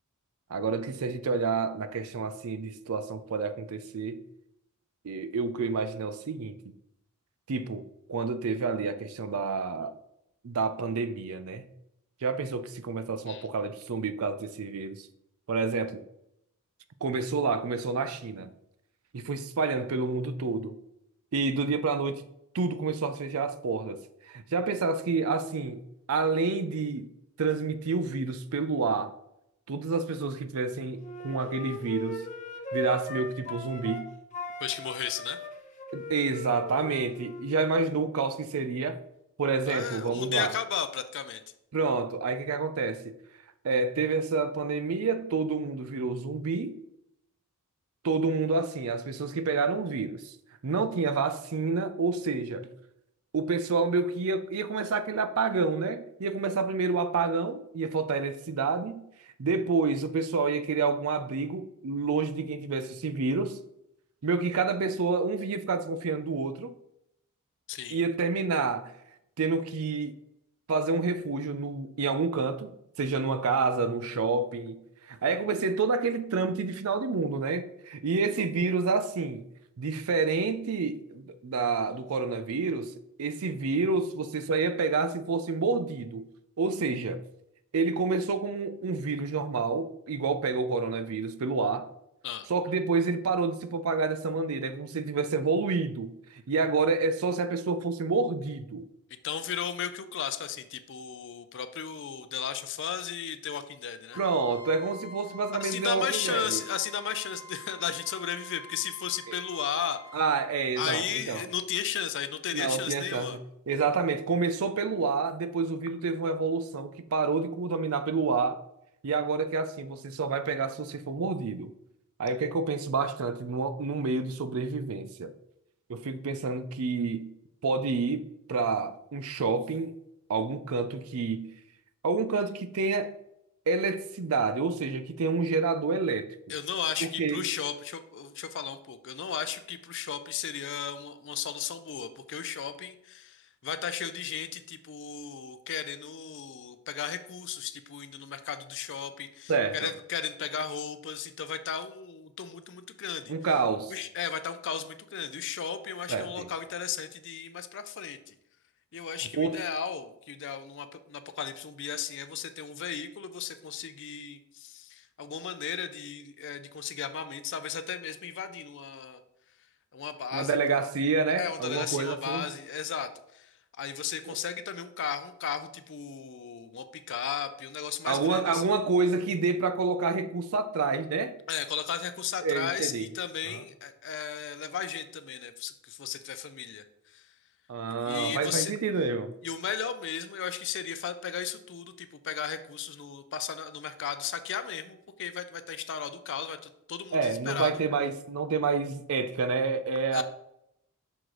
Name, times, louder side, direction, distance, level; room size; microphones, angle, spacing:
voice 1, 0.5-4.2 5.0-6.5 7.5-9.9 10.4-11.7 12.2-15.0 15.5-16.0 17.0-18.5 19.1-20.8 21.3-22.2 22.5-24.0 24.3-25.8 26.1-27.1 27.4-29.1 29.7-32.3 32.7-34.1 35.9-39.0 39.4-40.5 41.7-43.1 43.6-46.8 48.0-50.3 50.6-52.7 53.3-59.1 59.4-63.6 64.2-66.7 67.9-69.0 69.4-70.1 70.7-79.5 79.8-82.9 83.2-86.3 86.6-87.2 87.7-91.9 92.5-98.9 104.2-106.6 109.3-109.4 110.1-111.5 112.5-113.4 113.7-118.6 119.0-121.7 122.2-125.3 125.9-127.3 127.6-130.0 130.3-131.5 132.0-133.1 133.7-136.4 137.0-137.5 149.5-149.9 153.3-153.9 156.1-156.5 159.3-159.6 170.3-172.5 174.3-174.4 178.1-181.4 182.4-183.0 183.5-183.6 187.7-189.3 197.1-200.2, right 4 dB, 70° right, 0.5 m, -28 dB
Wind instrument woodwind instrument, 31.0-34.0 34.3-37.6, equal, 35° left, 0.9 m, -38 dB
voice 2, 34.6-35.4 39.7-41.4 67.7-68.0 92.2-92.5 99.2-104.2 105.6-110.0 110.8-113.4 136.5-153.3 153.9-158.3 158.9-169.2 169.9-170.6 171.3-178.6 181.5-186.8 187.1-187.2 187.9-188.7 189.4-196.6 196.9-197.7 200.1-200.2, left 8 dB, 55° left, 0.5 m, -35 dB
Trumpet, 104.1-110.5, equal, 90° left, 1.0 m, -47 dB
6.1 x 4.7 x 3.9 m
head